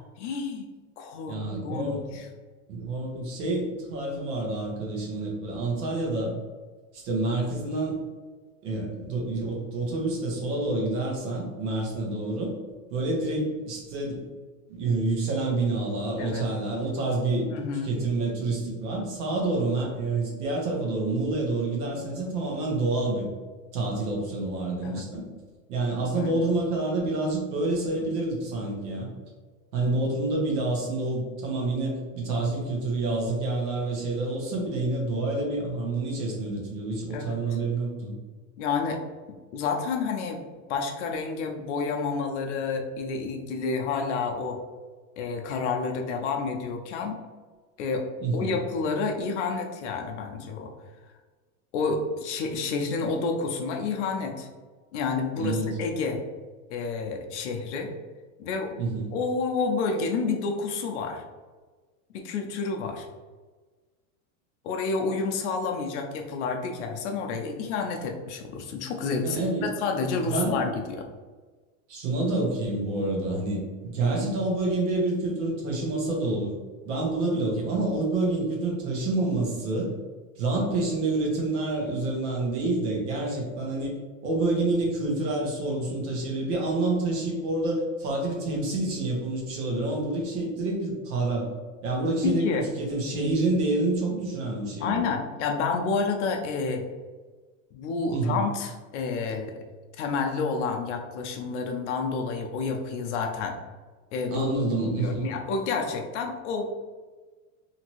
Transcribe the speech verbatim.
Yani bu Korkunç. korkunç şey tarifi vardı arkadaşımın hep böyle. Antalya'da işte merkezinden e, do- o- otobüsle sola doğru gidersen Mersin'e doğru böyle direkt işte e, yükselen binalar, Evet. oteller, o tarz bir Hı hı. tüketim ve turistik var. Sağa doğru Mer- e, diğer tarafa doğru Muğla'ya doğru giderseniz ise tamamen doğal bir tatil opsiyonu var Evet. demişti. Yani aslında Evet. Bodrum'a kadar da birazcık böyle sayabilirdik sanki ya. Hani Bodrum'da bile aslında o tamam yine bir tatil kültürü, yazlık yerler ve şeyler olsa bile yine doğayla bir harmoni içerisinde üretiliyor. Hiç o taraftan Evet. haberim yoktu. Yani zaten hani başka renge boyamamaları ile ilgili hala o e, kararları devam ediyorken e, o yapılara ihanet yani bence o. O şe- şehrin o dokusuna ihanet. Yani burası Evet. Ege e, şehri ve o, o bölgenin bir dokusu var, bir kültürü var. Oraya uyum sağlamayacak yapılar dikersen oraya ihanet etmiş olursun. Çok Ya zevksiz ve evet. sadece Ruslar Ben gidiyor. şuna da okeyim bu arada. Hani gerçekten o bölgenin birebir kültürünü taşımasa da olur. Ben buna bile okeyim. Ama o bölgenin kültürünü taşımaması rant peşinde üretimler üzerinden değil de gerçekten hani o bölgenin yine kültürel bir sorgusunu taşıyabilir. Bir anlam taşıyıp orada farklı bir temsil için yapılmış bir şey olabilir. Ama buradaki şey direkt bir para. Yani buradaki şey Tabii direkt bir ki. tüketim. Şehrin değerini çok düşüren bir şey bu. Aynen. Ya ben bu arada e, bu rant e, temelli olan yaklaşımlarından dolayı o yapıyı zaten e, doğru Anladım. bulmuyorum. Yani o gerçekten o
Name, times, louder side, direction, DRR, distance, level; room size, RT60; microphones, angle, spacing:
voice 1, 0.2-0.7 1.0-2.3 16.2-16.4 17.5-17.9 24.8-25.0 26.1-26.4 37.1-37.4 38.6-39.0 39.5-44.6 45.2-47.2 47.8-48.1 48.3-50.7 51.7-54.5 54.9-56.2 56.7-57.9 58.4-58.7 59.1-61.2 62.1-63.1 64.6-71.1 92.1-92.6 94.8-96.9 97.7-99.5 100.0-103.6 104.1-104.5 104.8-106.7, left 4 dB, 55° left, 3 dB, 0.5 m, -29 dB
voice 2, 1.3-2.1 2.7-6.3 6.9-8.0 8.6-12.5 12.9-14.2 14.7-17.5 17.8-23.3 23.7-25.2 25.7-29.1 29.7-38.1 48.2-48.6 55.4-55.7 58.8-59.1 69.2-69.7 70.2-70.6 71.9-76.5 76.8-79.9 80.4-84.0 84.2-91.5 91.8-95.0 98.1-98.4 104.3-105.3, right 2 dB, 55° right, -1 dB, 1.1 m, -28 dB
2.8 x 2.5 x 3.0 m, 1.4 s
supercardioid pair, 165°, 42 cm